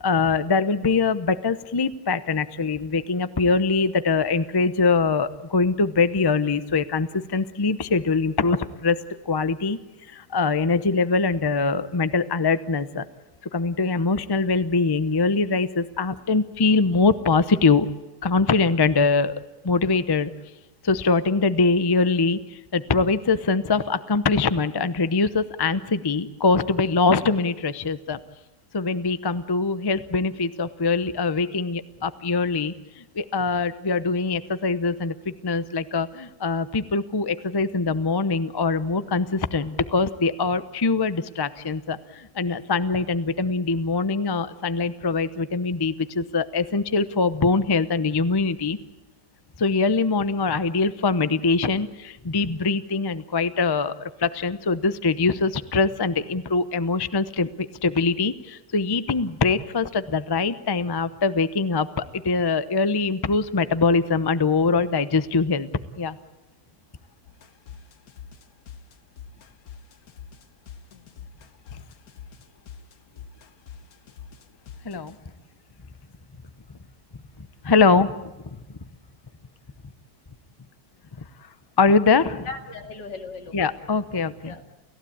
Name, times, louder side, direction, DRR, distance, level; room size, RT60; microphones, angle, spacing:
voice 1, 0.0-9.0 9.3-9.8 10.1-13.1 13.5-17.9 18.2-19.3 19.6-20.3 20.8-28.2 28.7-48.8 49.6-65.7 66.0-66.2 74.8-75.2 77.6-78.3 81.8-82.5 83.5-84.5, left 4 dB, 30° left, 12 dB, 0.4 m, -23 dB
sound 1, 67.3-75.2, left 7 dB, 60° left, 1.5 m, -45 dB
voice 2, 82.4-83.6 84.0-84.6, left 4 dB, 90° left, 4 dB, 2.9 m, -38 dB
30.0 x 15.5 x 8.7 m, 1.0 s
omnidirectional pair, 1.9 m